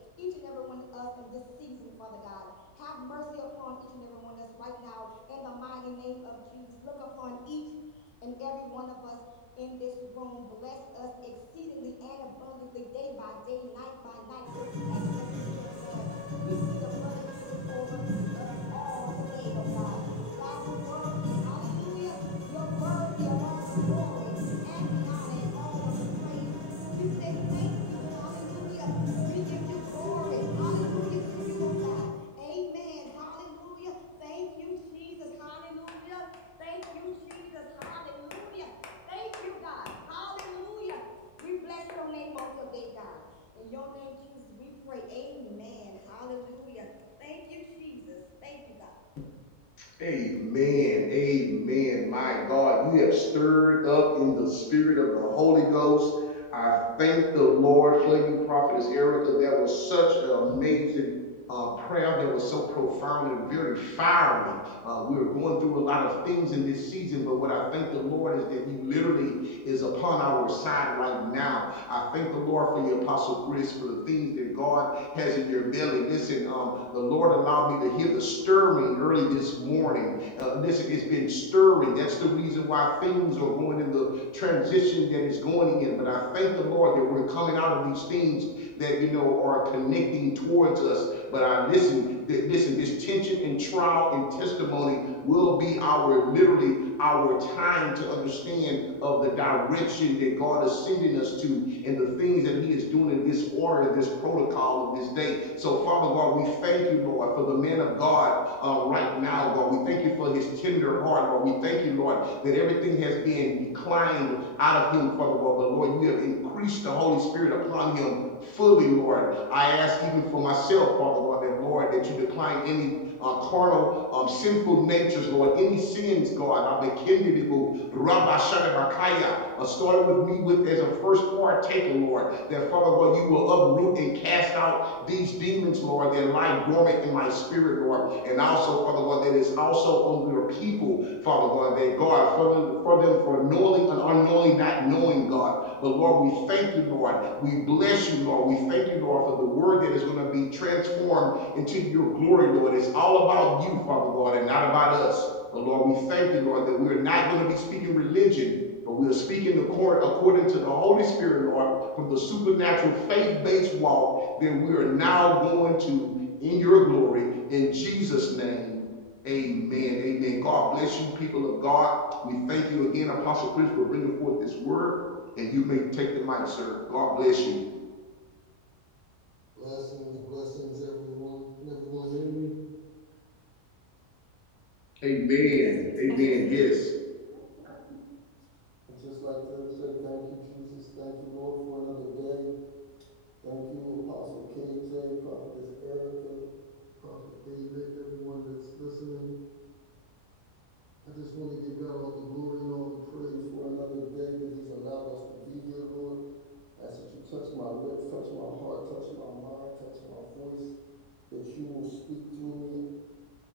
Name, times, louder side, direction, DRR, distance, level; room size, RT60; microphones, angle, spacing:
voice 1, 0.2-2.5 2.8-7.7 8.2-9.2 9.6-16.1 16.4-18.0 18.3-20.0 20.3-28.9 29.2-41.0 41.4-43.2 43.5-46.9 47.2-48.9 185.6-186.6, left 3 dB, 85° left, 1 dB, 1.1 m, -40 dB
sound 1, 14.4-32.0, left 2 dB, 20° right, 0.4 m, -33 dB
voice 2, 49.8-61.1 61.5-155.3 155.5-158.6 158.9-168.8 169.2-175.0 175.4-177.6 185.0-186.9, left 2 dB, 60° left, -3 dB, 0.9 m, -24 dB
voice 3, 179.6-182.6 186.4-186.5 187.3-188.0 188.9-192.5 193.4-196.4 197.0-199.3 201.0-206.2 206.8-210.7 211.3-212.8, equal, 70° right, -6 dB, 0.5 m, -37 dB
3.8 x 2.6 x 2.3 m, 1.5 s
omnidirectional pair, 1.6 m